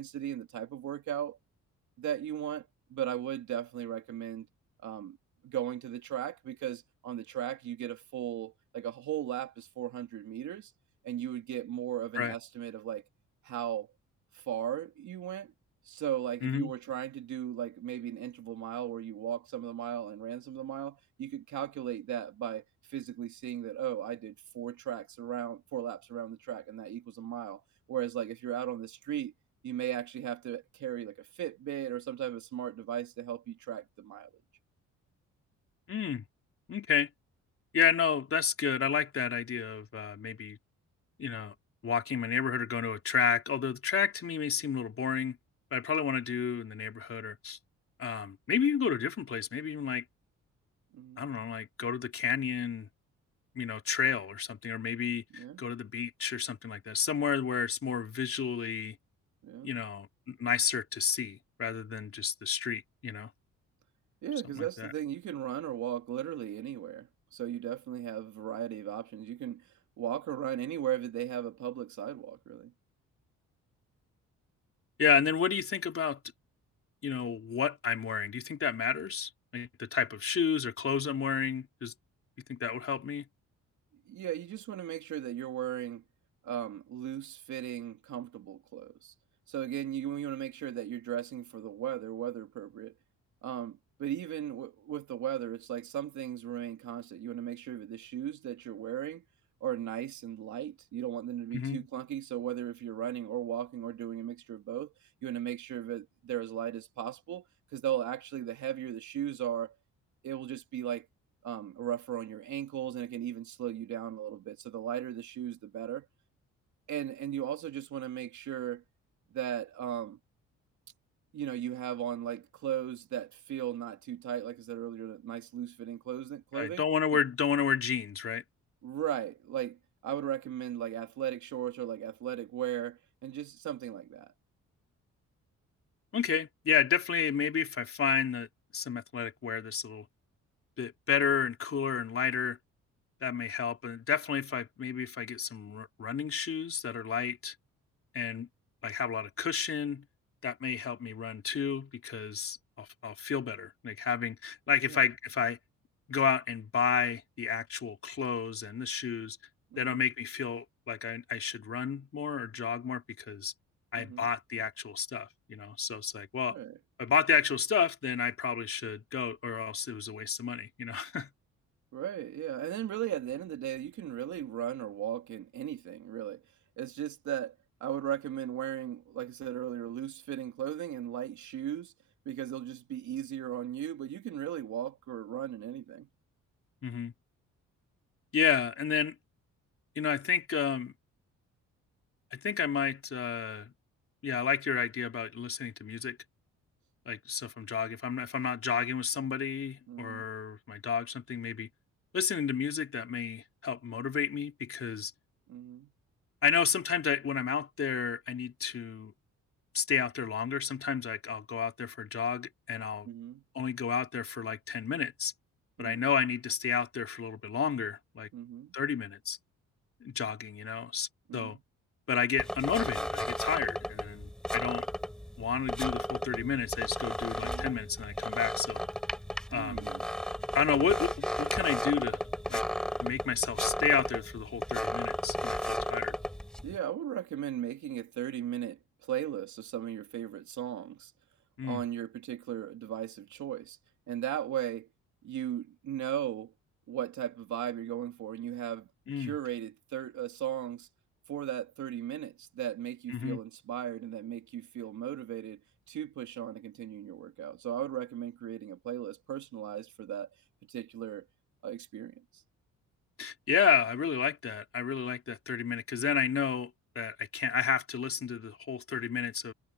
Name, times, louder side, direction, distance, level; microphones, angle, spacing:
voice 1, 0.0-1.4 2.0-4.5 4.8-5.2 5.4-10.7 11.0-13.0 13.4-13.9 14.3-15.5 15.9-22.6 22.9-27.6 27.9-29.3 29.6-34.3 50.9-51.3 55.3-55.6 59.4-59.7 64.2-69.6 70.0-72.7 84.1-86.0 86.4-89.1 89.5-92.9 93.4-99.2 99.6-104.9 105.2-107.4 107.7-109.7 110.2-111.1 111.4-116.1 116.9-118.8 119.3-120.2 121.3-126.8 128.8-134.3 154.9-155.0 159.7-160.0 163.9-164.3 166.5-166.8 171.9-176.4 176.8-177.5 177.8-181.9 182.3-186.1 199.9-200.3 205.5-205.9 213.0-213.4 215.8-216.0 218.3-218.7 221.3-221.6 227.4-227.7 229.5-230.0 236.6-241.1 241.6-243.8 244.1-244.9 245.2-246.5 246.9-248.9 249.2-250.9 251.3-255.6 255.9-260.3 260.7-261.3 261.6-262.4, right 11 dB, 70° right, 2.5 m, -37 dB
voice 2, 16.4-16.7 35.9-36.2 36.7-37.1 37.7-40.6 41.2-41.5 41.8-45.4 45.7-47.6 48.0-50.0 51.2-52.9 53.5-58.9 59.6-63.3 64.5-64.9 75.0-76.2 77.0-81.9 82.5-83.2 101.5-101.8 126.5-128.4 136.1-138.5 138.7-140.0 140.8-142.6 143.2-147.5 148.1-148.5 148.8-150.0 150.4-155.6 156.1-159.4 159.8-163.5 163.9-166.6 167.0-171.3 186.8-187.1 188.3-189.2 189.9-190.9 192.3-193.7 194.2-196.2 197.1-201.7 202.1-205.1 206.4-209.1 209.7-213.1 213.5-215.3 215.8-218.3 218.7-219.4 220.0-221.6 222.1-224.9 225.4-228.8 229.5-229.9 230.5-232.2 232.5-232.6 233.0-236.1 241.6-241.8 249.1-249.3 253.1-253.4 263.2-269.5, left 7 dB, 45° left, 3.2 m, -31 dB
sound 1, 222.4-236.8, equal, ahead, 4.1 m, -34 dB
cardioid pair, 90°, 30 cm